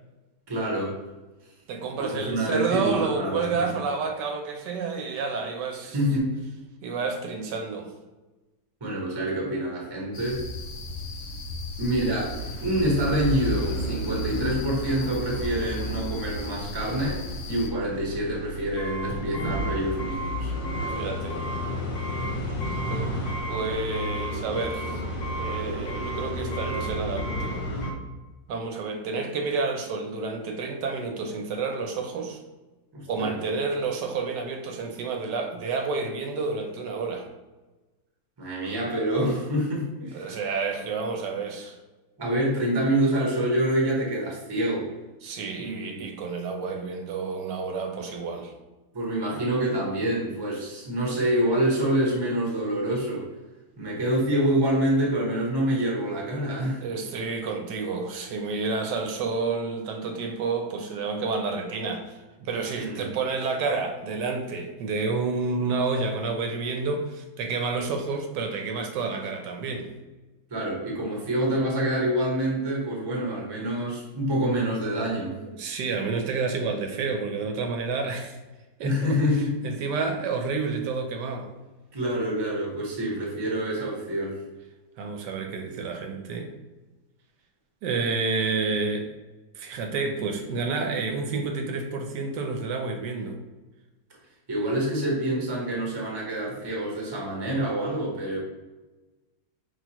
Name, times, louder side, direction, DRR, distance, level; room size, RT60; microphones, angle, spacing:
voice 1, 0.5-1.0 2.0-3.7 5.9-6.4 8.8-10.5 11.8-17.2 17.5-20.5 32.9-33.4 38.4-40.3 42.2-44.9 45.6-46.1 48.9-53.3 53.8-56.8 62.8-63.0 70.5-75.3 78.8-79.5 81.9-84.4 94.5-98.4, right 1 dB, 20° right, -2 dB, 0.7 m, -26 dB
voice 2, 1.7-6.0 6.8-7.9 20.9-21.4 22.9-23.1 23.5-25.0 25.4-27.7 28.5-32.4 33.1-37.3 40.1-41.8 45.2-48.5 56.8-69.9 75.4-78.4 78.8-81.5 85.0-86.5 87.8-89.1 89.5-93.4, right 4 dB, 75° right, 4 dB, 1.2 m, -30 dB
sound 1, 10.1-17.7, left 2 dB, 90° left, 0.6 m, -36 dB
sound 2, 12.3-27.9, equal, 55° left, 0.7 m, -32 dB
4.8 x 3.4 x 2.9 m, 1.1 s
omnidirectional pair, 2.0 m